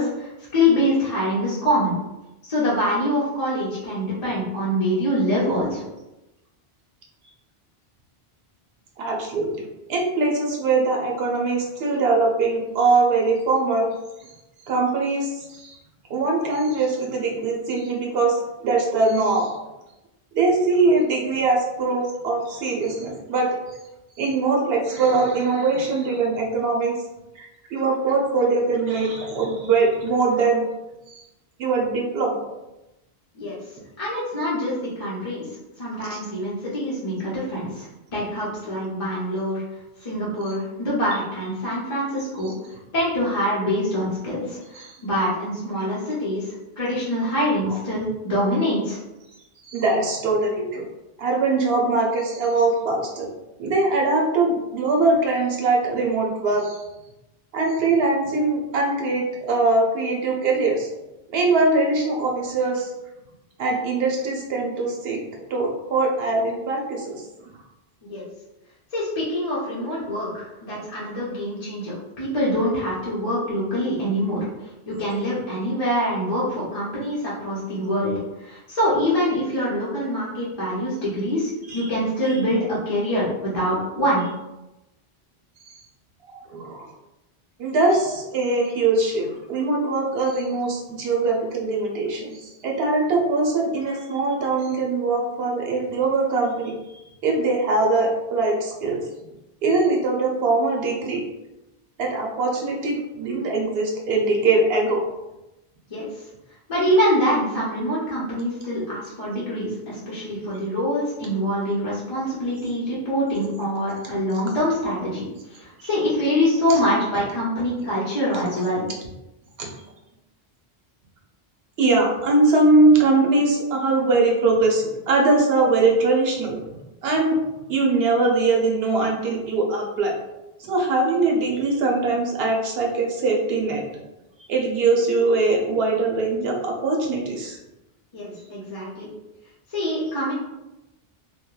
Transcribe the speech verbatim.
skill based hiring is common. So the value of college can depend on where you live also. Absolutely. In places where the economy is still developing or very formal, companies one can graduate with a degree simply because that's the norm. They see a degree as proof of seriousness. But in more flexible or innovation driven economics, your portfolio can make way more than your diploma. Yes, and it's not just the countries. Sometimes even cities make a difference. Tech hubs like Bangalore, Singapore, Dubai, and San Francisco tend to hire based on skills. But in smaller cities, traditional hiring still dominates. That's totally true. Urban job markets evolve faster. They adapt to global trends like remote work and freelancing and create uh, creative careers. Meanwhile, traditional offices and industries tend to seek to hold hiring practices. Yes. See, speaking of remote work, that's another game changer. People don't have to work locally anymore. You can live anywhere and work for companies across the world. So, even if your local market values degrees, you can still build a career without one. That's a huge shift. Remote work uh, removes geographical limitations. A talented person in a small town can work for a global company if they have the right skills. Even without a formal degree, that opportunity didn't exist a decade ago. Yes. But even then, some remote companies still ask for degrees, especially for the roles involving responsibility, reporting, or a long term strategy. See, it varies so much by company culture as well. Yeah, and some companies are very progressive, others are very traditional, and you never really know until you apply. So, having a degree sometimes acts like a safety net. It gives you a wider range of opportunities. Yes, exactly. See, coming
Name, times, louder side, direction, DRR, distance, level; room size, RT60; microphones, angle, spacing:
voice 1, 0.0-1.9 2.4-5.8 33.3-33.6 34.0-35.5 35.8-39.6 40.0-42.5 42.9-49.0 68.0-68.3 68.9-84.2 105.9-106.2 106.7-118.9 138.1-139.1 139.7-140.3, equal, 40° left, -8 dB, 0.7 m, -25 dB
voice 2, 9.0-13.9 14.7-15.8 16.1-19.5 20.3-23.6 24.2-27.0 27.4-30.6 31.6-32.4 36.0-36.2 44.8-44.9 49.6-50.8 51.2-53.3 53.6-56.8 57.5-60.9 61.3-62.9 63.6-65.2 65.5-67.2 81.7-81.9 85.7-85.8 86.3-86.9 87.6-96.7 97.2-99.0 99.6-101.2 102.0-105.0 119.6-119.7 121.8-126.6 127.0-127.3 127.7-130.1 130.6-133.8 134.5-137.6, right 3 dB, 75° right, 0 dB, 0.9 m, -22 dB
3.0 x 2.2 x 2.2 m, 0.96 s
omnidirectional pair, 1.0 m